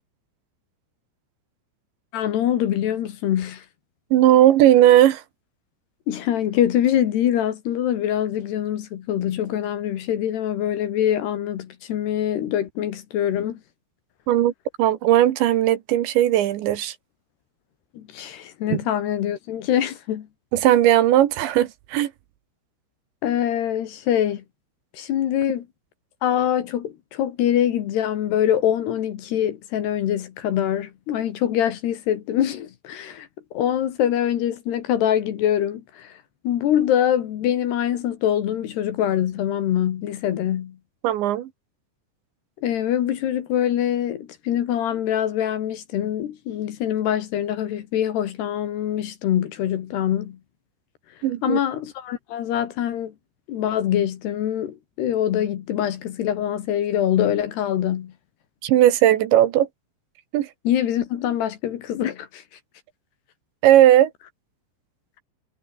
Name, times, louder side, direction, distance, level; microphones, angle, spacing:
voice 1, 2.1-3.7 6.1-13.6 18.0-20.3 23.2-24.4 24.9-25.7 26.2-33.3 33.5-36.1 36.5-40.8 42.6-50.4 51.4-53.1 53.5-58.1 60.7-62.4, left 10 dB, 65° left, 3.4 m, -24 dB
voice 2, 4.1-5.2 14.3-14.5 14.8-16.9 18.7-18.8 20.5-22.1 41.0-41.5 51.2-51.6 58.6-59.7 60.3-60.5 63.6-64.1, right 12 dB, 70° right, 3.4 m, -17 dB
omnidirectional pair, 5.8 m